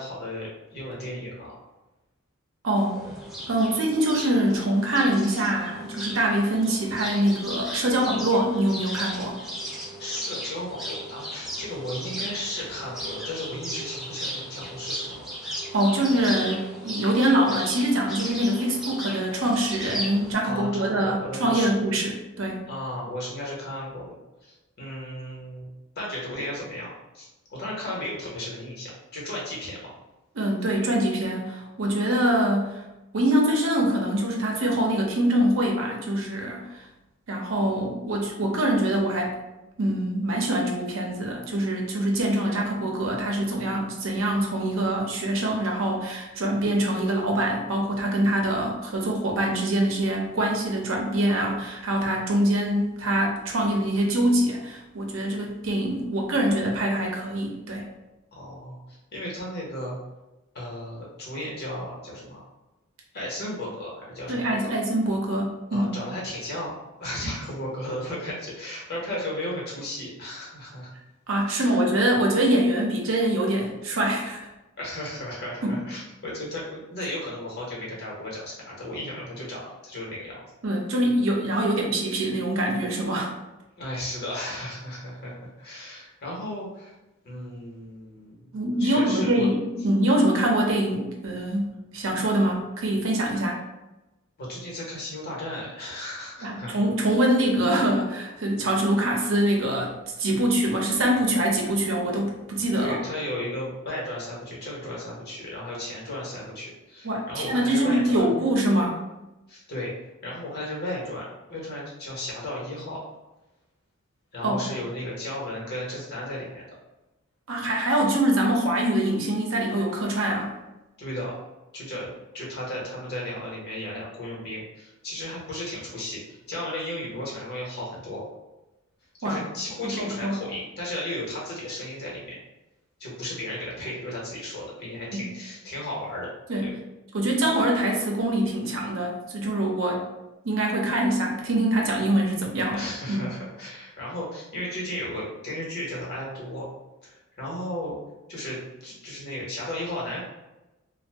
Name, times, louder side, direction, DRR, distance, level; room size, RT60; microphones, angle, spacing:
voice 1, 0.0-1.6 10.0-15.3 20.4-21.7 22.7-24.1 24.4-25.7 26.0-30.0 58.3-60.0 60.5-62.4 63.1-64.8 65.7-66.7 67.0-70.9 71.4-71.8 74.8-80.4 83.8-86.9 87.2-89.5 94.4-96.7 102.8-108.2 109.5-109.9 110.2-111.2 111.5-113.0 114.3-116.6 121.0-121.4 121.7-122.1 122.3-126.2 126.5-128.2 129.2-132.3 133.0-136.3 136.6-136.7 142.7-146.7 147.0-148.0 148.3-150.2, left 1 dB, 50° left, -5 dB, 1.1 m, -35 dB
voice 2, 2.6-3.0 3.5-9.4 15.7-22.6 30.3-32.8 33.1-36.8 37.3-39.3 39.8-57.9 64.3-65.9 71.3-74.4 75.6-75.8 80.6-83.3 88.5-93.6 96.4-99.9 100.2-103.0 107.0-109.0 114.4-114.6 117.5-120.5 129.2-129.4 129.8-130.4 135.1-135.2 136.5-136.7 137.1-140.0 140.4-143.2, right 1 dB, 70° right, 0 dB, 0.6 m, -24 dB
sound 1, 2.7-20.3, equal, ahead, 0.6 m, -36 dB
2.6 x 2.3 x 3.4 m, 1.0 s
head